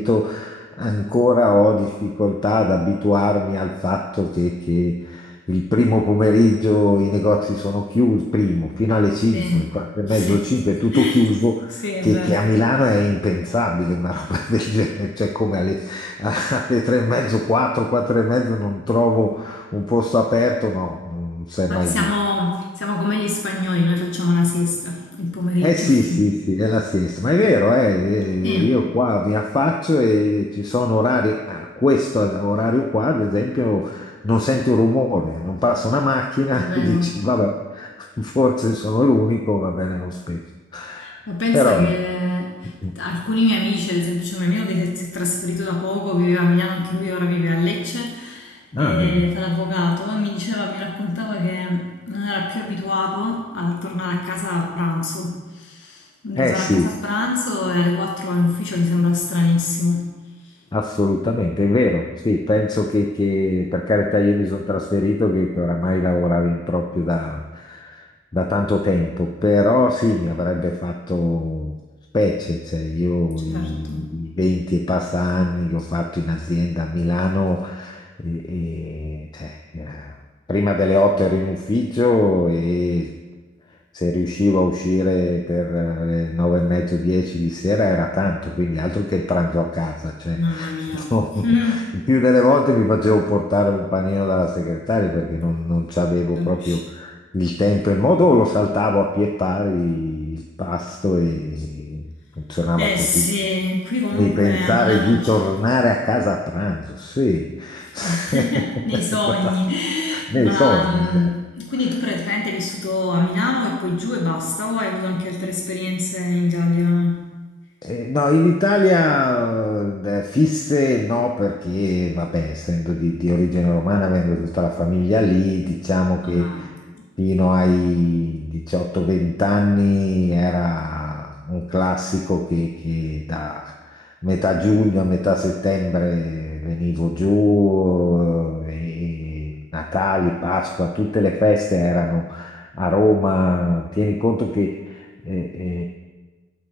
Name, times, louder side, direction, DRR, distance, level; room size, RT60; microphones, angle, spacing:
voice 1, 0.0-22.1 25.6-40.4 40.7-41.2 41.5-41.9 42.8-42.9 48.7-49.2 56.4-56.9 60.7-68.1 68.3-71.8 72.1-80.1 80.5-83.1 83.9-91.8 92.1-102.1 102.4-103.3 104.1-108.4 109.3-109.5 110.1-111.1 117.8-126.7 127.2-145.8, left 2 dB, 25° left, 3 dB, 0.4 m, -20 dB
voice 2, 9.3-9.7 10.1-10.4 10.9-11.2 11.8-12.4 21.7-26.2 28.4-28.7 36.5-37.1 41.0-60.1 73.5-74.1 90.4-91.1 91.4-91.8 96.3-96.8 102.8-105.4 108.0-117.2 126.3-126.6, left 3 dB, 85° left, 1 dB, 0.7 m, -23 dB
7.9 x 5.2 x 4.5 m, 1.3 s
head